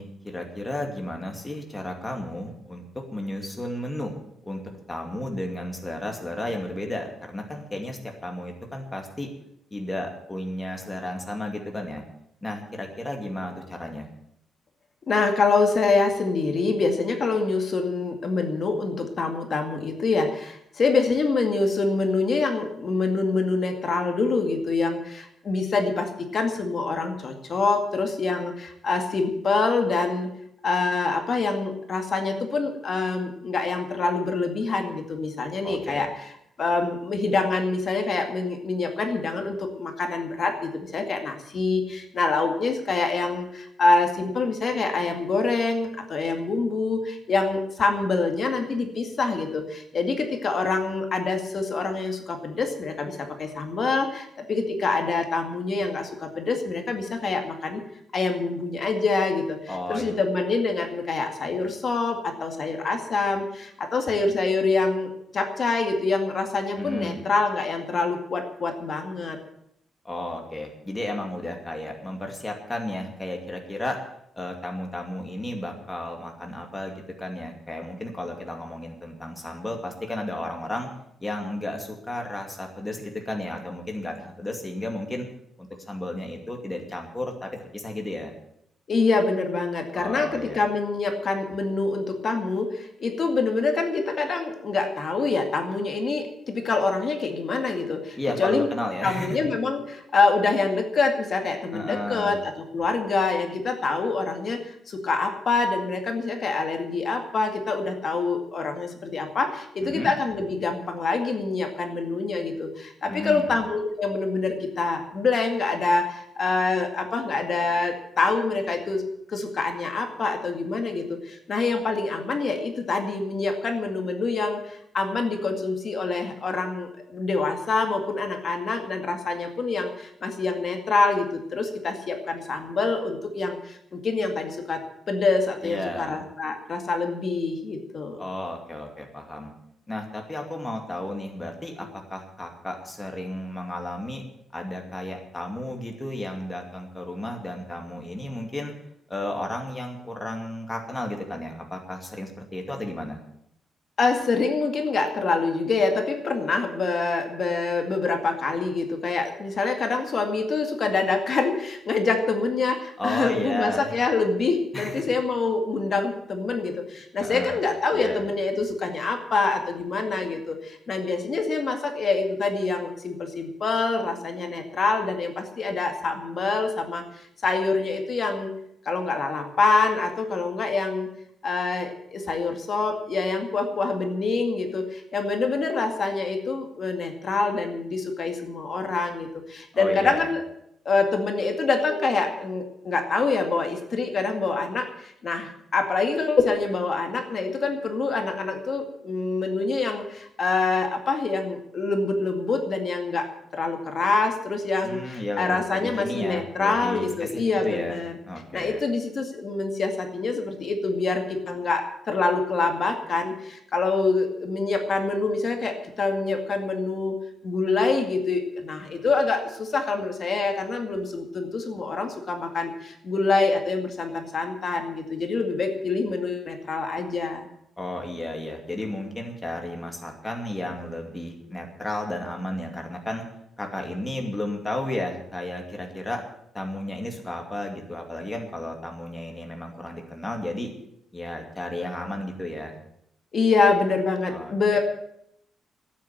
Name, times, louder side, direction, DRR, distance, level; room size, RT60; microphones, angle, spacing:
voice 1, 0.0-2.8 3.1-4.1 4.5-4.6 4.9-9.3 9.7-12.0 12.4-14.1 35.6-36.1 59.7-60.1 66.8-67.2 70.0-74.0 74.4-80.9 81.2-85.3 85.6-88.3 89.9-90.6 98.2-99.5 101.7-102.4 109.8-110.1 113.1-113.5 135.6-136.1 138.2-139.5 139.9-144.2 144.5-148.7 149.1-153.2 163.0-163.9 164.7-165.0 167.2-167.6 167.9-168.2 189.7-190.3 204.8-208.0 208.2-208.8 227.8-233.2 233.6-236.2 236.5-240.7 241.1-242.8 244.3-244.8, left 1 dB, 15° left, 2 dB, 2.5 m, -33 dB
voice 2, 15.1-30.3 30.6-36.3 36.6-57.8 58.1-69.4 88.9-98.6 99.0-134.8 135.1-138.2 154.0-178.5 178.9-181.1 181.4-190.4 190.9-203.3 203.5-208.2 208.5-217.1 217.4-227.5 243.3-244.8, left 4 dB, 40° left, 4 dB, 2.1 m, -26 dB
13.0 x 9.5 x 8.9 m, 0.74 s
wide cardioid pair, 170°, 0 cm